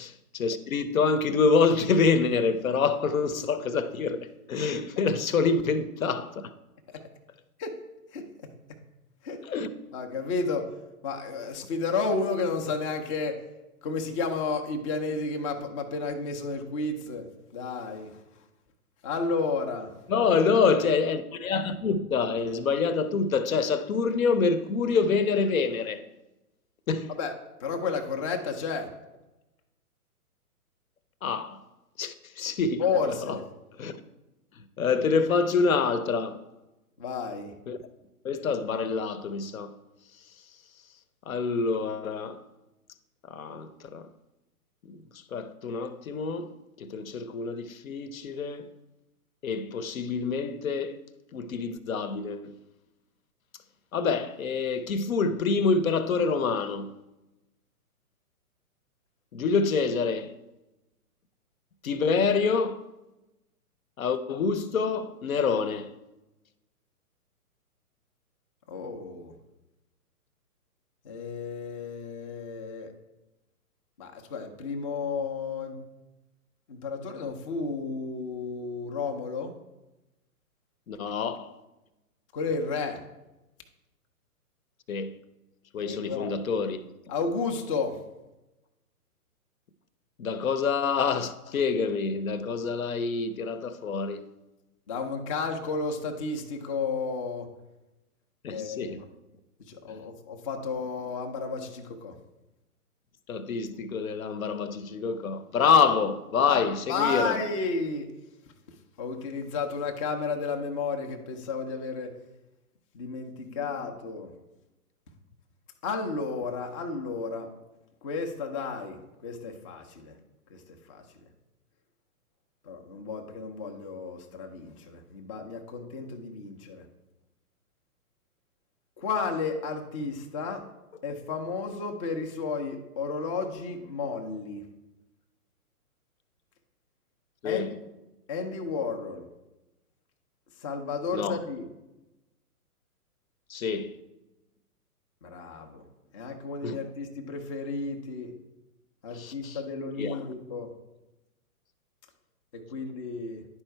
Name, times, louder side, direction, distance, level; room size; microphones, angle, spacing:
voice 1, 0.0-6.5 9.5-9.7 20.1-26.1 26.9-27.1 31.2-31.6 32.0-32.8 33.3-33.4 33.8-33.9 34.6-36.4 37.7-37.8 38.2-39.7 41.3-42.4 43.3-44.1 44.8-45.0 45.3-46.5 46.8-48.7 49.4-50.9 51.3-52.5 53.9-56.9 59.3-60.3 61.8-62.8 64.0-65.9 80.9-81.5 84.9-85.2 85.7-86.9 90.2-94.2 98.4-99.0 103.3-107.4 113.5-113.9 137.4-137.7 141.1-141.4 143.5-144.0 146.6-146.8 149.1-149.6 150.0-150.2, left 5 dB, 60° left, 0.8 m, -26 dB
voice 2, 8.1-8.8 9.2-9.4 9.9-10.7 11.0-13.4 13.8-18.2 19.0-19.9 27.2-27.3 27.6-28.9 32.8-33.4 37.0-37.6 68.7-69.3 71.0-72.9 74.0-75.8 76.7-79.6 82.3-83.0 85.8-86.3 87.1-88.0 94.9-97.5 98.5-99.0 99.7-102.2 106.5-106.6 106.9-108.1 109.0-112.1 112.9-114.3 115.8-117.5 118.0-120.2 120.5-120.6 120.9-121.0 122.6-126.9 129.0-130.7 131.0-134.7 137.4-137.8 138.3-139.2 140.6-141.7 145.2-145.8 146.1-148.3 149.0-150.7 152.5-153.4, left 4 dB, 20° left, 0.5 m, -32 dB
10.5 x 4.5 x 4.4 m
hypercardioid pair, 130°, 46 cm